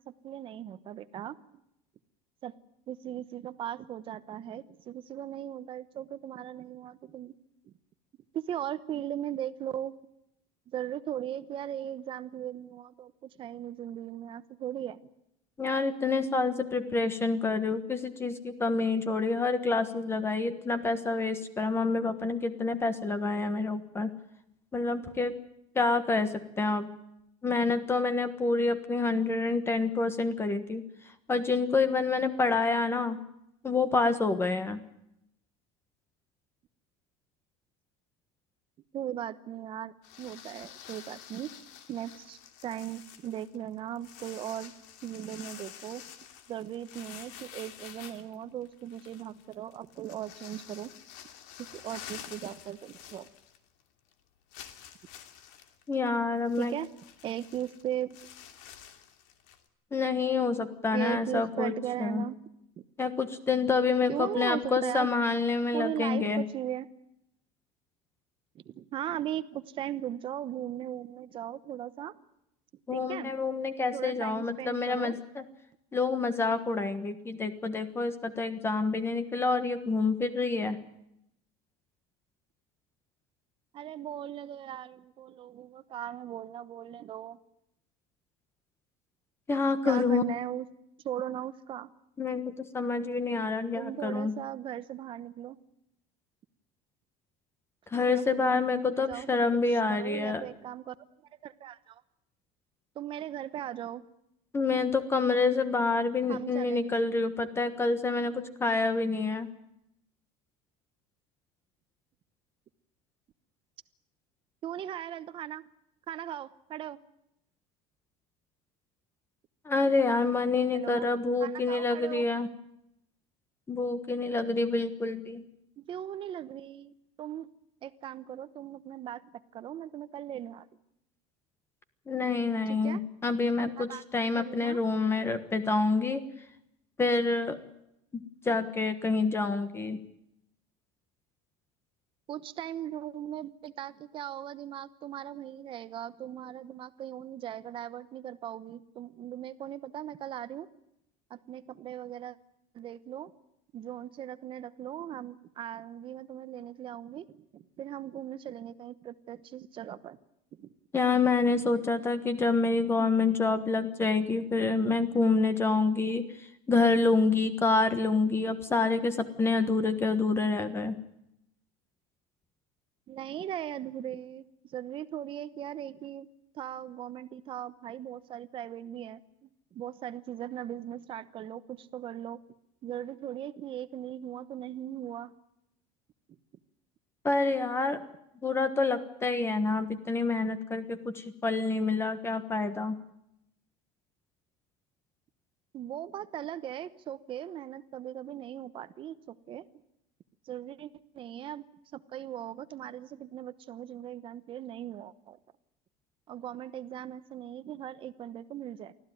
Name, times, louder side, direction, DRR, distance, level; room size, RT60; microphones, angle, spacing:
voice 1, 0.1-1.4 2.4-2.5 2.9-7.3 7.7-7.8 8.3-9.9 10.7-15.0 38.9-41.5 41.9-44.7 45.0-46.0 46.5-50.9 51.6-53.3 56.6-56.9 57.2-58.2 60.9-62.4 62.8-62.9 64.1-65.1 65.7-66.9 68.5-72.1 72.9-73.4 73.9-75.2 83.7-87.4 89.8-90.7 91.0-91.9 93.7-95.6 98.1-100.9 101.4-102.0 102.9-104.1 106.3-107.0 114.6-115.6 116.1-117.0 120.7-121.1 121.4-122.2 125.8-127.5 127.8-130.7 132.7-133.1 133.6-134.0 134.4-134.8 142.3-150.7 151.3-152.4 152.7-153.3 153.7-160.2 160.6-160.7 163.0-163.1 173.1-176.3 176.5-182.4 182.8-185.3 195.7-199.6 200.5-201.6 201.9-205.4 206.3-208.9, right 11 dB, 30° right, 12 dB, 1.0 m, -38 dB
voice 2, 15.6-24.1 24.7-25.3 25.7-26.9 27.4-30.8 31.3-33.2 33.6-34.8 55.9-56.7 59.9-61.7 62.0-62.2 63.0-66.4 72.9-75.4 75.9-80.8 89.5-90.2 92.2-94.3 97.9-100.4 104.5-109.5 119.6-122.5 123.7-125.4 132.1-133.9 134.1-136.2 137.0-137.6 138.4-140.0 160.9-171.0 187.2-188.0 188.4-193.0, left 3 dB, 15° left, 11 dB, 1.3 m, -27 dB
sound 1, 40.0-53.8 54.1-54.2 54.5-59.7, left 9 dB, 75° left, 2.8 m, -49 dB
24.5 x 15.5 x 9.2 m, 0.81 s
cardioid pair, 170°, 17 cm